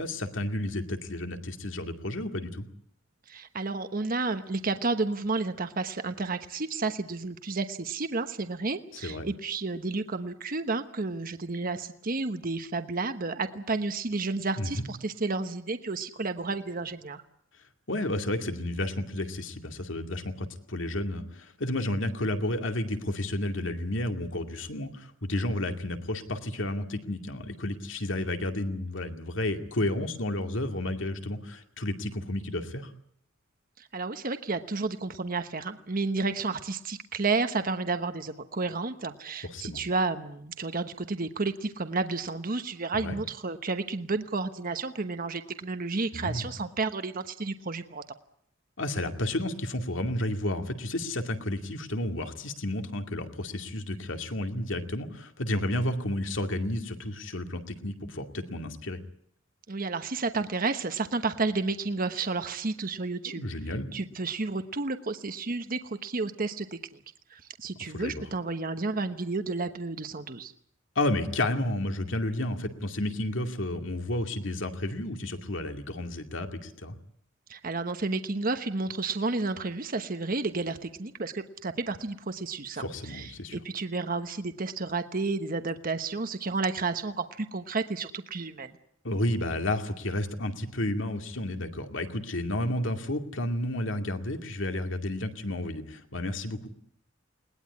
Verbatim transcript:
Certains lieux lisaient peut-être les jeunes à tester ce genre de projet ou pas du tout? Alors, on a, hem, les capteurs de mouvement, les interfaces interactives, ça, c'est devenu plus accessible, hein, c'est vrai. C'est vrai. Et puis, heu, des lieux comme le Cube, hein, que je t'ai déjà cité ou des Fab Labs, heu, accompagnent aussi les jeunes artistes pour Mmh. tester leurs idées, puis aussi collaborer avec des ingénieurs. Ouais, bah, c'est vrai que c'est devenu vachement plus accessible, hein. Ça, ça doit être vachement pratique pour les jeunes. En fait, moi, j'aimerais bien collaborer avec des professionnels de la lumière ou encore du son, hein, ou des gens voilà, avec une approche particulièrement technique, hein. Les collectifs, ils arrivent à garder une, voilà, une vraie cohérence dans leurs œuvres, malgré justement tous les petits compromis qu'ils doivent faire. Alors oui, c'est vrai qu'il y a toujours des compromis à faire, hein, mais une direction artistique claire, ça permet d'avoir des œuvres cohérentes. Si Forcément. tu as, hem, tu regardes du côté des collectifs comme Lab deux cent douze, tu verras, ils Ouais. montrent, heu, qu'avec une bonne coordination, on peut mélanger technologie et création sans perdre l'identité du projet pour autant. Ah, ça a l'air passionnant ce qu'ils font, faut vraiment que j'aille voir. En fait, tu sais, si certains collectifs, justement, ou artistes, ils montrent hein, que leur processus de création en ligne directement, en fait, j'aimerais bien voir comment ils s'organisent, surtout sur le plan technique, pour pouvoir peut-être m'en inspirer. Oui, alors si ça t'intéresse, certains partagent des making-of sur leur site ou sur YouTube. Génial. Tu peux suivre tout le processus, des croquis aux tests techniques. Si tu Faut que veux, j'aille je peux voir. t'envoyer un lien vers une vidéo de Lab deux cent douze. Ah, mais carrément, moi je veux bien le lien. En fait, dans ces making-of, euh, on voit aussi des imprévus, ou c'est surtout voilà, les grandes étapes, et cetera. Alors dans ces making-of, ils montrent souvent les imprévus, ça c'est vrai, les galères techniques, parce que ça fait partie du processus, hein. Forcément, c'est Et sûr. puis tu verras aussi des tests ratés, des adaptations, ce qui rend la création encore plus concrète et surtout plus humaine. Oui, bah l'art, faut qu'il reste un petit peu humain aussi, on est d'accord. Bah écoute, j'ai énormément d'infos, plein de noms à aller regarder, puis je vais aller regarder le lien que tu m'as envoyé. Bah merci beaucoup.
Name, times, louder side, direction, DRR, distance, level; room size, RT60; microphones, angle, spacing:
voice 1, 0.0-2.7 8.9-9.2 14.6-14.8 17.9-32.9 39.4-39.8 42.9-43.2 46.1-46.5 48.8-59.0 63.2-63.9 67.8-68.2 71.0-76.9 82.8-83.6 89.0-96.6, left 1 dB, 70° left, 6 dB, 2.4 m, -31 dB
voice 2, 3.3-17.2 33.8-48.0 59.7-63.5 63.9-66.8 67.3-70.5 77.5-88.7, right 3 dB, 45° right, 9 dB, 1.1 m, -31 dB
21.0 x 19.0 x 9.6 m, 0.69 s
head